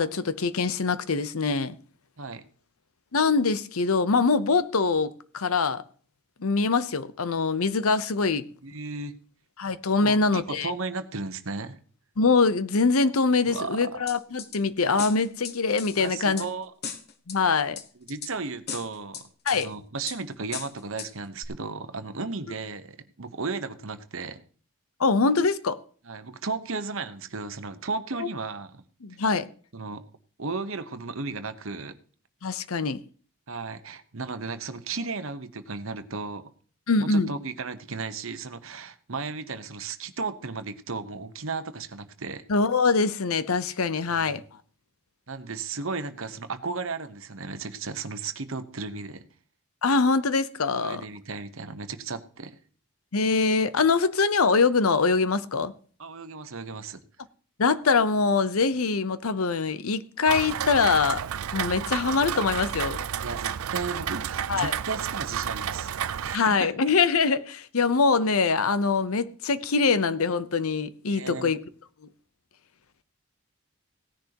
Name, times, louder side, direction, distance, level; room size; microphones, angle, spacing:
voice 1, 0.0-1.8 3.1-5.8 6.4-8.4 9.6-10.7 12.2-16.4 17.3-17.8 19.5-19.7 25.0-25.8 28.2-28.3 29.0-29.5 32.4-33.0 36.9-37.3 42.5-44.4 49.8-51.0 53.1-55.7 57.6-61.2 61.5-63.0 64.5-64.7 66.3-71.6, left 4 dB, 80° left, 0.8 m, -23 dB
voice 2, 8.6-9.2 10.0-11.8 13.5-14.0 15.9-16.7 18.0-24.4 26.0-28.8 29.7-30.0 30.4-32.0 33.5-36.5 37.0-42.4 44.1-44.4 45.3-49.3 50.7-52.6 56.0-57.0 63.2-65.9 66.2-66.7 71.1-71.5, right 4 dB, 70° right, 1.1 m, -35 dB
sound 1, 14.1-14.6 15.0-16.5 16.8-17.4 17.8-18.3 18.7-19.7 20.1-20.2 20.5-21.1 21.4-21.5, left 7 dB, 45° left, 1.2 m, -37 dB
Rain, 60.3-66.4, right 8 dB, 85° right, 0.5 m, -31 dB
17.5 x 10.5 x 2.9 m
head